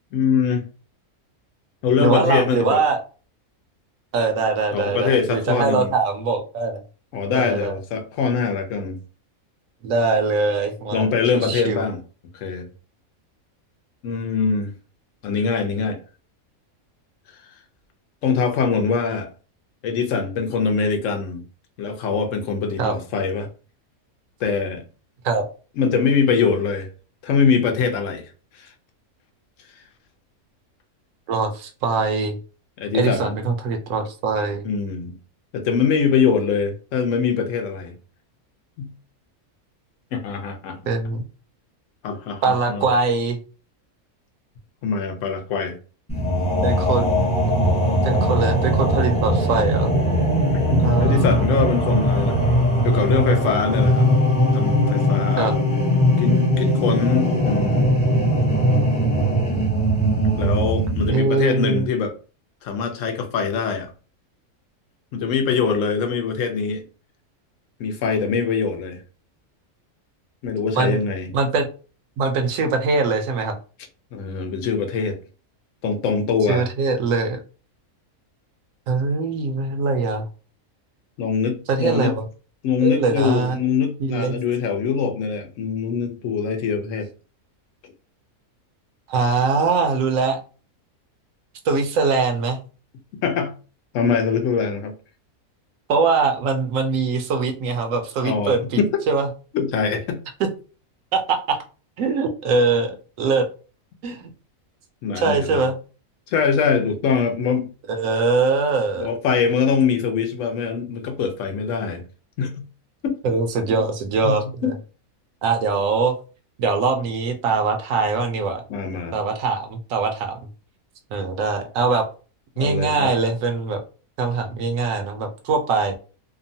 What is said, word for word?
อืมเอาเรื่องประเทหรือว่าเราหรือว่าศมาดีกว่าเออได้ได้เอาได้ได้ประเทศสัหรือจะให้กข้อหนึ่งเราถามบอกได้นะอ๋อได้เดี๋ยวได้ได้สักข้อหน้าละกันได้เลยมาลองไปเรื่องประเทศชิวบ้างโอเคอืมอันนี้ง่ายอันนี้ง่ายต้องเท้าความก่อนว่าเอดิสันเป็นคนอเมริกันแล้วเขาอะเป็นคนประดิษฐ์หลอดไฟๆครับป่ะแต่ครับมันจะไม่มีประโยชน์เลยถ้าไม่มีประเทศอะไรหลอดไฟเอดิสันเอดิสันเป็นคนผลิตหลอดไฟอืมแต่จะมันไม่มีประโยชน์เลยถ้าไม่มีประเทศอะไร เป็นปารากวัยทำไมอะปารากวัยเป็นคนเป็นคนอะไรเป็นคนผลิตหลอดไฟเหรอเอ่อเอดิสันก็เป็นคนอะไรนะเกี่ยวกับเรื่องไฟฟ้าเนี่ยแหละครับทำไฟฟ้าครับคิดคิดค้นอืมแล้วมันจะอืมีประเทศหนึ่งที่มแบบสามารถใช้กับไฟได้อะมันจะไม่มีประโยชน์เลยถ้าไม่มีประเทศนี้มีไฟแต่ไม่มีประโยชน์เลยไม่รู้ว่าใช้มันยังไงมันเป็นมันเป็นชื่อประเทศเลยใช่ไหมครับเออเป็นชื่อประเทศตรงตรงตัวชื่อประเทศเลยเอ้ยไม่อะไรอ่ะลองนึกประเทลองนึกศอะไรวะลองนึกดูเออเลยนะนึกอ่าอยู่แถวยุโรปเนี่ยแหละลองนึกดูไล่ทีละประเทศอ่ารู้แล้วสวิตเซอร์แลนด์ไหม ทำไมต้องนึกดูแลนะครับเพราะว่ามันมันมีสวิตช์ไงครับแบบสอ๋อ วิตช์เปิดปิดใช่ปะ ใช่ เออเลิศได้ใช่ใช่ไหมใช่ใช่ถูกต้องครับเพราะเออเพราะไฟมันก็ต้องมีสวิตช์ป่ะไม่งั้นมันก็เปิดไฟไม่ได้ เออสุดยอดสุดยอดเอออ่ะเดี๋ยวเดี๋ยวรอบนี้ตาวัดทายบ้างดีกว่ามามาตาวัดถามตาวัดถามเออได้เอาแบบเอาเลยครับง่ายๆเลยเป็นแบบคำถามง่ายๆเนอะแบบทั่วไป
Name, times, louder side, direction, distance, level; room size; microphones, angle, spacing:
voice 1, 0.1-0.7 1.8-2.8 4.7-5.9 7.1-9.0 10.9-12.0 12.4-12.7 14.0-14.7 15.2-16.0 18.2-19.3 19.8-21.4 21.8-23.5 24.4-24.8 25.8-26.9 27.2-28.2 28.6-28.7 32.8-33.4 34.6-35.1 35.5-37.9 38.8-38.9 40.1-40.9 42.0-42.9 44.8-45.8 50.6-52.4 52.8-54.1 54.5-55.5 56.2-57.9 60.4-62.1 62.6-63.9 65.1-66.8 67.8-69.0 70.4-71.3 74.1-75.2 75.8-76.7 81.2-82.1 82.6-87.1 93.2-93.5 93.9-94.9 98.2-98.9 99.5-100.2 105.0-105.7 106.3-107.7 109.0-112.0 112.4-112.5 113.0-113.2 113.6-113.8 114.2-114.7 118.7-119.2 122.6-123.1, left 6 dB, 65° left, 0.9 m, -23 dB
voice 2, 2.0-3.0 4.1-6.8 7.3-7.7 9.8-11.1 11.4-11.8 22.8-22.9 25.2-25.4 31.3-32.4 32.9-34.7 40.9-41.2 42.4-43.4 46.2-46.3 46.6-47.3 48.0-49.9 50.8-51.6 55.4-55.5 61.1-61.9 70.8-71.0 71.3-71.7 72.2-73.6 76.5-77.4 78.9-80.3 81.7-82.2 82.8-83.6 84.0-84.4 89.1-90.4 91.7-92.6 95.9-98.8 99.1-99.3 100.4-100.5 101.1-101.6 102.0-103.5 104.0-104.3 105.2-105.8 107.9-109.1 113.2-114.7 115.4-116.1 116.6-118.6 119.1-120.4 121.1-122.1 122.6-123.8 124.2-125.9, right 4 dB, 70° right, 0.9 m, -22 dB
sound 1, 46.1-61.1, equal, 10° left, 0.4 m, -20 dB
2.9 x 2.1 x 2.6 m
omnidirectional pair, 1.5 m